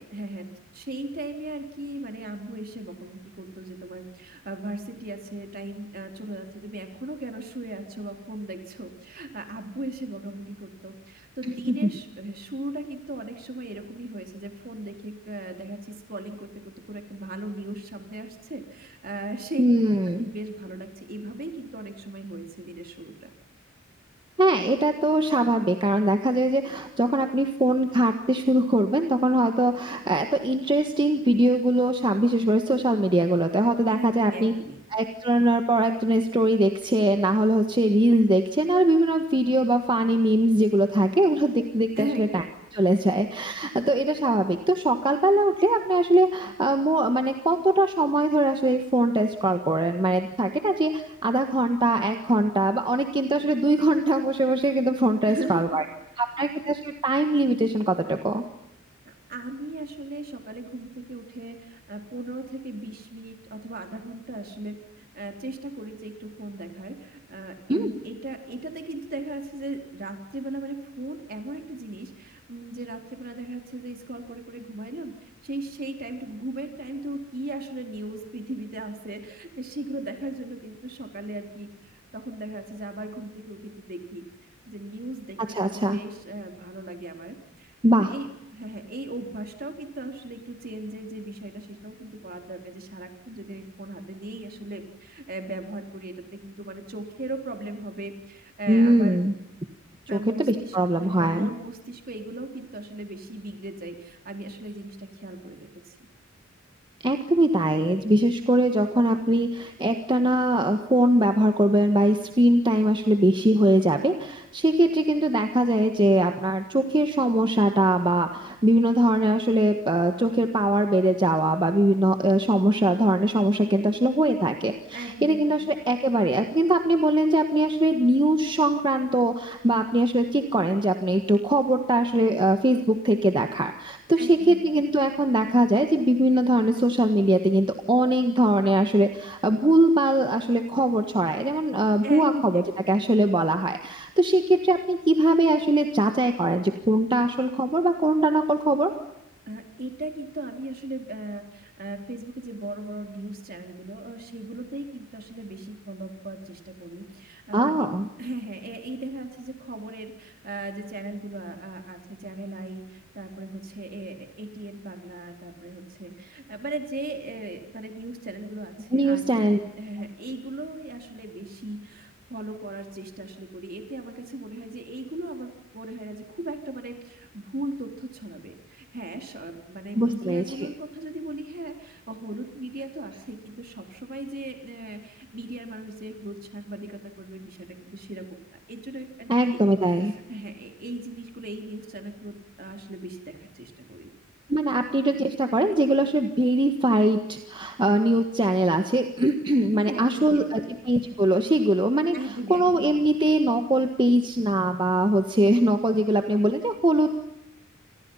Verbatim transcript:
হ্যাঁ, হ্যাঁ। সেই টাইমে আরকি মানে আম্মু এসে বকাবকি করত যে, "তোমার আ ভার্সিটি আছে, টাইম আ চলে যাচ্ছে। তুমি এখনো কেন শুয়ে আছো বা ফোন দেখছো?" আ আব্বু এসে বকাবকি করত। তো দিনের শু শুরুটা কিন্তু অনেক সময় এরকমই হয়েছে যে ফোন দেখে আ দেখা যাচ্ছে স্ক্রলিং করতে, করতে কোনো একটা ভালো নিউজ সামনে আসছে। আ সেই হুম। বেশ ভালো লাগছে। এভাবেই কিন্তু অনেক সময় হয়েছে দিনের শুরুটা। হ্যাঁ, এটা তো স্বাভাবিক। কারণ দেখা যায় যে যখন আপনি ফোন ঘাঁটতে শুরু করবেন তখন হয়তো আ এত ইন্টারেস্টিং ভিডিও গুলো সা বিশেষ করে সোশ্যাল মিডিয়া গুলোতে হয়তো দেখা যায় একদমই, আপনি একদমই। একজনের পর একজনের স্টোরি দেখছেন, না হলে হচ্ছে রিলস দেখছেন, আর বিভিন্ন ভিডিও বা ফানি মিমস যেগুলো থাকে ওগুলো দেখতে, দেখতে আসলে টাইম একদম। চলে যায়। আ তো এটা স্বাভাবিক। তো সকালবেলা উঠে আপনি আসলে আ মো মানে কতটা সময় ধরে আসলে এই ফোনটা স্ক্রল করেন? মানে থাকে না যে আধা ঘন্টা, এক ঘন্টা বা অনেক কিন্তু আসলে দুই ঘন্টা বসে, বসে কিন্তু ফোনটা স্ক্রল করে। আপনার ক্ষেত্রে আসলে টাইম লিমিটেশন কতটুকু? আ আমি আসলে সকালে ঘুম থেকে উঠে আ পনেরো থেকে বিশ মিনিট অথবা আধা ঘন্টা আসলে আ চেষ্টা করি যে একটু ফোন দেখার। আ হুম। এবং এটা এটাতে কিন্তু দেখা যাচ্ছে যে রাত্রিবেলা মানে ফোন এমন একটা জিনিস উম যে রাত্রিবেলা দেখা যাচ্ছে যে স্ক্রল করে, করে ঘুমাইলাম। সেই, সেই টাইমটা ঘুমের টাইমটাও কি আসলে নিউজ পৃথিবীতে আছে সেগুলো দেখার জন্য কিন্তু সকালে আরকি তখন দেখা যাচ্ছে যে আবার ঘুম থেকে উঠে একটু দেখি। যে নিউজ দেখতে আচ্ছা, কিন্তু আচ্ছা। বেশ অ্যা ভালো লাগে আমার। তো বাহ! এই হ্যাঁ, হ্যাঁ, এই অভ্যাসটাও কিন্তু আসলে একটু চেঞ্জের যে বিষয়টা সেটাও কিন্তু করা দরকার যে সারাক্ষণ যদি আমি ফোন হাতে নিয়েই আসলে অ্যা ব্যবহার করি এটাতে কিন্তু মানে চোখেরও প্রবলেম হবে। অ্যা আবার হুম। আ চোখের তো বেশি মস্তিষ্ক প্রবলেম হ্যাঁ, হয়। মন মস্তিষ্ক এগুলোও কিন্তু আসলে বেশি বিগড়ে যায়। আমি আসলে এই জিনিসটা খেয়াল করে দেখেছি। একদমই তাই। বিশেষ করে যখন আপনি একটানা আ ফোন ব্যবহার করবেন বা স্ক্রিন টাইম আসলে বেশি হয়ে যাবে, সেক্ষেত্রে কিন্তু দেখা যায় যে আপনার চোখের সমস্যাটা বা বিভিন্ন ধরনের আসলে আ চোখের পাওয়ার বেড়ে যাওয়া বা বিভিন্ন আ সমস্যা ধরনের সমস্যা কিন্তু আসলে হয়ে থাকে। এটা একদমই, কিন্তু আসলে একদমই। একেবারে আ কিন্তু আপনি বললেন যে আপনি আসলে নিউজ সংক্রান্ত বা আপনি আসলে ঠিক করেন যে আপনি একটু খবরটা আসলে আ Facebook থেকে দেখার। তো একদমই, সেক্ষেত্রে একদমই। কিন্তু এখন দেখা যায় যে বিভিন্ন ধরনের সোশ্যাল মিডিয়াতে কিন্তু অনেক ধরনের আসলে আ ভুলভাল আসলে খবর ছড়ায়। যেমন আ ভুয়া একদমই, খবর যেটাকে একদমই। আসলে বলা হয়। তো সেক্ষেত্রে আপনি কিভাবে আসলে যাচাই করেন যে কোনটা আসল খবর বা কোনটা নকল খবর? আ এটা কিন্তু আমি আসলে আ আ Facebook এ যে বড়, বড় নিউজ চ্যানেলগুলো আ সেগুলোতেই কিন্তু আসলে বেশি ফলো আপ করার চেষ্টা করি। আ এ ও! হ্যাঁ, হ্যাঁ, এ এই দেখা যাচ্ছে যে খবরের আ যে চ্যানেলগুলো আ আ আছে চ্যানেল আই, তারপরে হচ্ছে এ এটিএন বাংলা, তারপরে হচ্ছে আ মানে যে এ মানে নিউজ চ্যানেলগুলো আছে নিউজ আই চ্যানেল হ্যাঁ, হ্যাঁ, এইগুলোই আসলে বেশি ফলো করার চেষ্টা আসলে করি। এতে আমার কাছে মনে হয় যে এইগুলো আমার মনে হয় না যে খুব একটা মানে ভুল তথ্য ছড়াবে। হ্যাঁ, স মানে বুঝতে পেরেছি। মিডিয়াগুলোর কথা যদি বলি, হ্যাঁ, হলুদ মিডিয়া তো আছেই। কিন্তু সবসময় যে অ্যা মিডিয়ার মানুষ যে হলুদ সাংবাদিকতা করবে বিষয়টা কিন্তু সেরকম না। এর জন্য আরকি একদমই তাই। হ্যাঁ, এ এই জিনিসগুলো এই নিউজ চ্যানেলগুলো আ আসলে বেশি দেখার চেষ্টা করি। মানে আপনি একটু চেষ্টা করেন যেগুলো আসলে ভেরিফাইড আ নিউজ চ্যানেল আছে মানে আসল একদমই, আ যে একদমই। পেজ গুলো সেগুলো। মানে একদমই, কোনো একদমই। এমনিতে নকল পেজ না বা হচ্ছে নকল যেগুলো আপনি বললেন যে হলুদ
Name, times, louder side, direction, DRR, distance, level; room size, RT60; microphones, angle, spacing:
voice 1, 0.1-0.5 0.7-19.7 20.1-23.3 33.9-34.8 42.0-42.3 55.3-55.8 59.0-75.1 75.4-84.2 84.7-87.7 88.0-99.2 100.1-106.0 124.9-125.7 134.2-134.9 142.0-143.0 149.5-157.9 158.2-188.3 188.7-189.6 190.0-194.1 199.7-200.8 202.1-202.9, right 2 dB, 50° right, 5 dB, 4.1 m, -37 dB
voice 2, 11.4-11.9 19.6-20.3 24.4-34.5 34.9-42.4 42.7-55.8 56.2-58.4 67.7-67.9 85.5-86.0 87.8-88.1 98.7-99.3 100.1-101.5 107.0-148.9 157.5-158.1 168.9-169.6 179.9-180.7 189.3-190.1 194.5-200.6 200.8-202.1 202.5-207.1, right 1 dB, 25° right, 6 dB, 1.6 m, -22 dB
29.5 x 27.5 x 5.7 m, 0.87 s
head